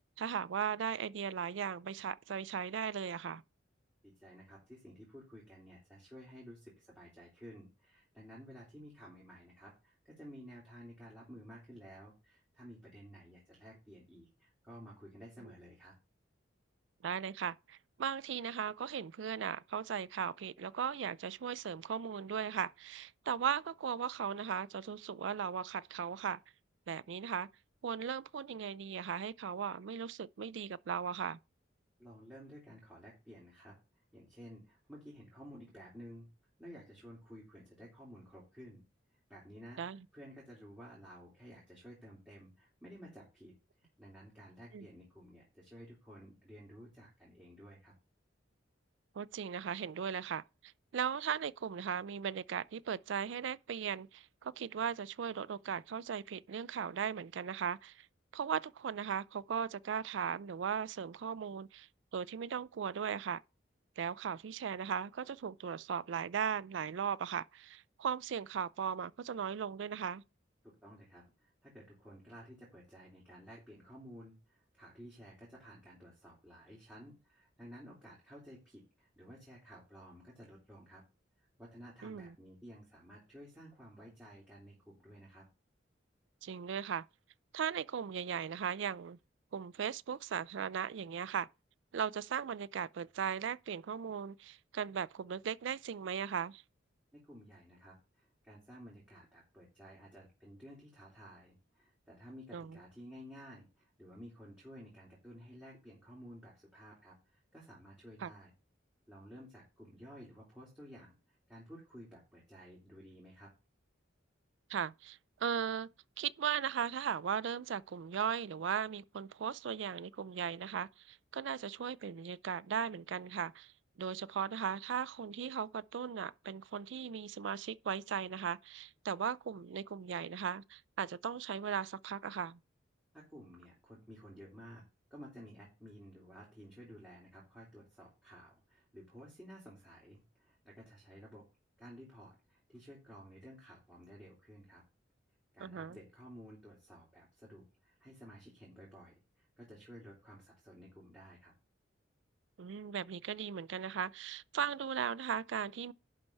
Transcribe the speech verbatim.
ถ้าหากว่าได้ไอเดียหลายอย่างไปใช้ไปใช้ได้เลยอะค่ะดีใจนะครับที่สิ่งที่พูดคุยกันเนี่ยจะช่วยให้รู้สึกสบายใจขึ้นดังนั้นเวลาที่มีข่าวใหม่ๆนะครับก็จะมีแนวทางในการรับมือมากขึ้นแล้วถ้ามีประเด็นไหนอยากจะแลกเปลี่ยนอีกก็มาคุยกันได้เสมอเลยครับได้เลยค่ะบางทีนะคะก็เห็นเพื่อนอะเข้าใจข่าวผิดแล้วก็อยากจะช่วยเสริมข้อมูลด้วยค่ะแต่ว่าก็กลัวว่าเขานะคะจะรู้สึกว่าเราอะขัดเขาค่ะแบบนี้นะคะควรเริ่มพูดยังไงดีอะคะให้เขาอะไม่รู้สึกไม่ดีกับเราอะค่ะลองเริ่มด้วยการขอแลกเปลี่ยนนะครับอย่างเช่นเมื่อกี้เห็นข้อมูลอีกแบบหนึ่งแล้วอยากจะชวนคุยเผื่อจะได้ข้อมูลครบขึ้นแบบนี้นะได้เพื่อนก็จะรู้ว่าเราแค่อยากจะช่วยเติมเต็มไม่ได้มาจับผิดดังนั้นการแลกเปลี่ยนในอืม กลุ่มเนี่ยจะช่วยให้ทุกคนเรียนรู้จากกันเองด้วยครับ ก็จริงนะคะเห็นด้วยเลยค่ะแล้วถ้าในกลุ่มนะคะมีบรรยากาศที่เปิดใจให้แลกเปลี่ยนก็คิดว่าจะช่วยลดโอกาสเข้าใจผิดเรื่องข่าวได้เหมือนกันนะคะเพราะว่าทุกคนนะคะเขาก็จะกล้าถามหรือว่าเสริมข้อมูลโดยที่ไม่ต้องกลัวด้วยอะค่ะแล้วข่าวที่แชร์นะคะก็จะถูกตรวจสอบหลายด้านหลายรอบอะค่ะความเสี่ยงข่าวปลอมอะก็จะน้อยลงด้วยนะคะถูกต้องเลยครับ ถ้าเกิดทุกคนกล้าที่จะเปิดใจในการแลกเปลี่ยนข้อมูลข่าวที่แชร์ก็จะผ่านการตรวจสอบหลายชั้น ดังนั้นโอกาสเข้าใจผิดหรือว่าแชร์ข่าวปลอมก็จะลดลงครับ วัฒนธรรมอืม แบบนี้ก็ยังสามารถช่วยสร้างความไว้ใจกันในกลุ่มด้วยนะครับ จริงด้วยค่ะ ถ้าในกลุ่มใหญ่ๆนะคะอย่างกลุ่ม เฟซบุ๊ก สาธารณะอย่างเงี้ยค่ะ เราจะสร้างบรรยากาศเปิดใจแลกเปลี่ยนข้อมูลกันแบบกลุ่มเล็กๆได้จริงไหมอะคะในกลุ่มใหญ่นะครับการสร้างบรรยากาศแบบเปิดใจอาจจะเป็นเรื่องที่ท้าทายแต่ถ้ามีกอ๋อติกาที่ง่ายๆหรือว่ามีคนช่วยในการกระตุ้นให้แลกเปลี่ยนข้อมูลแบบสุภาพครับก็สามารถช่วยได้ค่ะลองเริ่มจากกลุ่มย่อยหรือว่าโพสต์ตัวอย่างการพูดคุยแบบเปิดใจดูดีไหมครับ ค่ะเอ่อคิดว่านะคะถ้าหากว่าเริ่มจากกลุ่มย่อยหรือว่ามีคนโพสต์ตัวอย่างในกลุ่มใหญ่นะคะก็น่าจะช่วยเปลี่ยนบรรยากาศได้เหมือนกันค่ะโดยเฉพาะนะคะถ้าคนที่เขากระตุ้นอ่ะเป็นคนที่มีสมาชิกไว้ใจนะคะแต่ว่ากลุ่มในกลุ่มใหญ่นะคะอาจจะต้องใช้เวลาสักพักอะค่ะ ถ้ากลุ่มเนี่ยคนมีคนเยอะมากก็มักจะมีแอดมินหรือว่าทีมช่วยดูแลนะครับคอยตรวจสอบข่าวหรือโพสต์ที่น่าสงสัยแล้วก็จะใช้ระบบการรีพอร์ตที่ช่วยกรองในเรื่องข่าวปลอมได้เร็วขึ้นครับการอัปเดตข้อมูลตรวจสอบแบบสรุปให้สมาชิกเห็นบ่อยๆก็จะช่วยลดความสับสนในกลุ่มได้ครับ อืมแบบนี้ก็ดีเหมือนกันนะคะฟังดูแล้วนะคะการที่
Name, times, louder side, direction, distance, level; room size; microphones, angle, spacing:
voice 1, 0.2-3.4 17.0-26.4 26.9-27.5 27.8-31.4 39.8-40.1 44.7-44.9 49.1-50.4 50.9-58.1 58.3-63.4 64.0-70.2 82.0-82.3 86.4-87.1 87.5-89.2 89.5-91.5 91.9-96.6 102.5-102.8 108.2-108.3 114.7-115.9 116.2-123.7 124.0-132.6 145.6-146.0 152.6-155.9, right 7 dB, 70° right, 0.4 m, -37 dB
voice 2, 4.0-15.9 32.0-33.8 34.1-36.3 36.6-38.8 39.3-47.9 70.6-81.0 81.6-85.4 97.1-108.5 109.1-113.5 133.3-134.8 135.1-141.4 141.8-144.8 145.5-151.5, equal, 5° right, 3.1 m, -54 dB
11.0 x 4.6 x 5.3 m
head